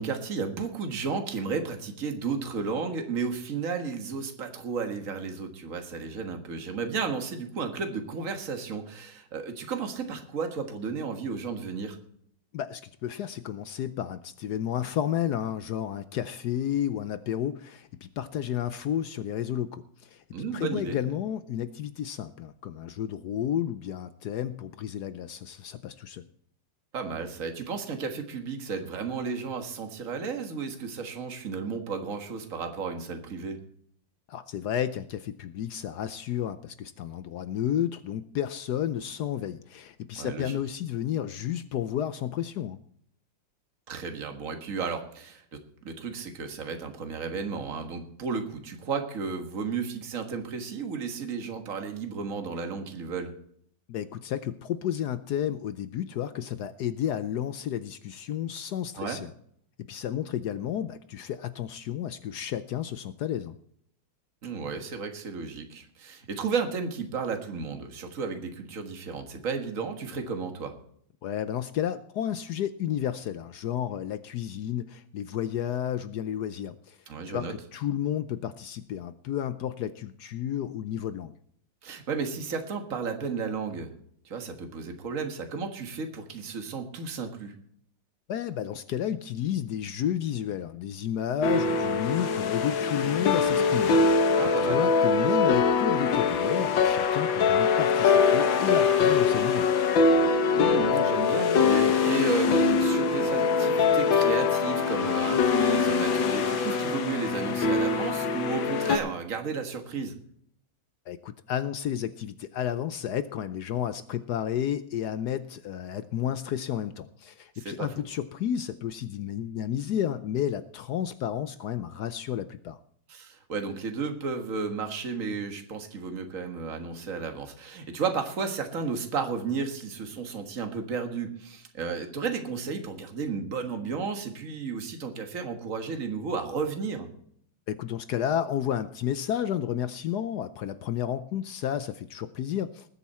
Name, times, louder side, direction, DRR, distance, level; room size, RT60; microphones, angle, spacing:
voice 1, 0.0-12.0 20.3-21.0 26.9-33.6 40.2-40.6 43.9-53.3 58.9-59.2 64.4-70.7 77.1-77.5 81.8-83.9 84.3-87.6 94.3-94.8 100.5-110.2 117.6-117.9 123.1-137.1, right 5 dB, 45° right, 5 dB, 1.9 m, -33 dB
voice 2, 12.5-20.2 20.5-26.2 34.3-42.8 53.9-59.3 59.9-63.6 71.2-77.0 77.3-81.3 88.3-94.3 94.6-99.7 111.1-122.8 137.7-142.9, left 10 dB, 70° left, 13 dB, 1.1 m, -31 dB
sound 1, 91.4-109.0, left 5 dB, 85° left, 1.9 m, -23 dB
20.0 x 8.3 x 4.3 m, 0.66 s
omnidirectional pair, 2.0 m